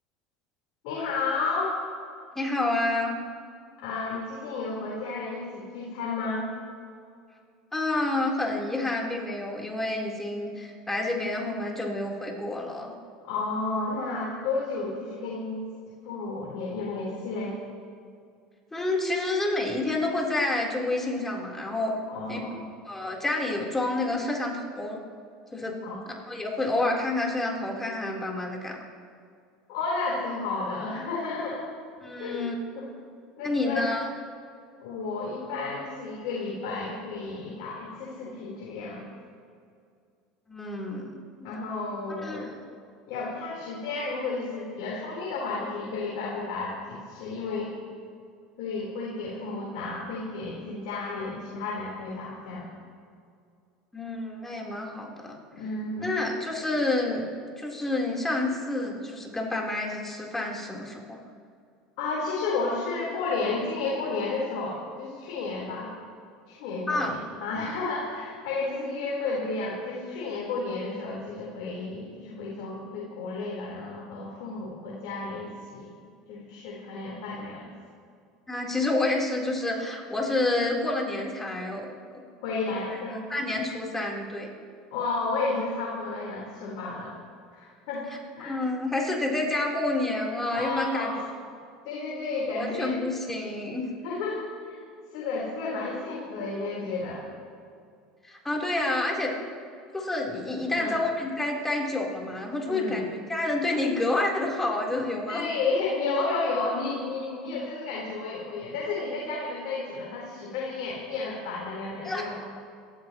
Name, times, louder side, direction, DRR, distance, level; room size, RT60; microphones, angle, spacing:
voice 1, 0.8-1.8 3.8-6.5 13.2-15.6 16.0-17.6 22.1-22.6 25.8-26.0 29.7-31.7 32.2-32.4 32.7-32.9 33.4-33.9 34.8-39.1 41.4-42.5 43.1-47.7 48.6-52.7 55.5-56.2 62.0-65.9 66.5-75.9 76.3-77.7 82.4-83.2 84.9-87.1 87.5-88.5 90.5-91.2 91.8-93.0 94.0-94.8 95.1-97.2 100.7-101.0 102.7-103.0 105.3-112.4, left 3 dB, 70° left, -5 dB, 4.3 m, -32 dB
voice 2, 2.3-3.1 7.7-12.9 18.7-21.9 22.3-22.4 22.8-25.0 25.5-25.7 26.3-28.8 32.0-32.5 33.4-34.1 40.5-41.2 42.2-42.6 53.9-55.4 56.0-57.2 57.6-61.2 66.9-67.1 78.5-81.9 82.8-82.9 83.3-84.5 88.4-91.1 92.6-93.8 98.2-99.3 99.9-105.5 112.0-112.2, left 2 dB, 10° left, -2 dB, 4.0 m, -29 dB
28.5 x 14.5 x 3.1 m, 2.3 s
hypercardioid pair, 90°, 3 cm